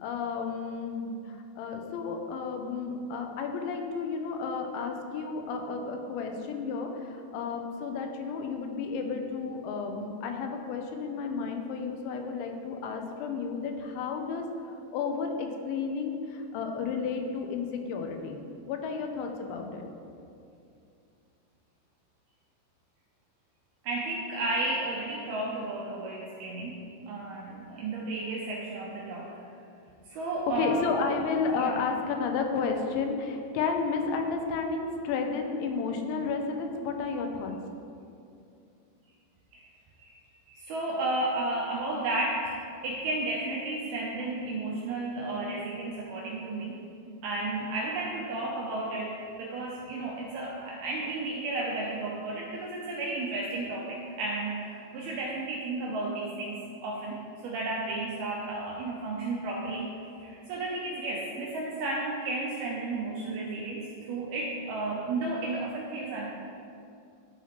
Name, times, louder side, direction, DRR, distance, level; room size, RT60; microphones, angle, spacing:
voice 1, 0.0-18.4 18.7-19.8 30.6-37.5, left 5 dB, 90° left, 4 dB, 3.0 m, -32 dB
voice 2, 23.8-26.8 27.1-29.3 30.1-30.9 31.5-31.8 39.5-39.7 40.0-40.2 40.5-46.8 47.2-66.3, right 2 dB, 85° right, -3 dB, 2.2 m, -33 dB
11.0 x 5.8 x 3.1 m, 2.5 s
omnidirectional pair, 5.2 m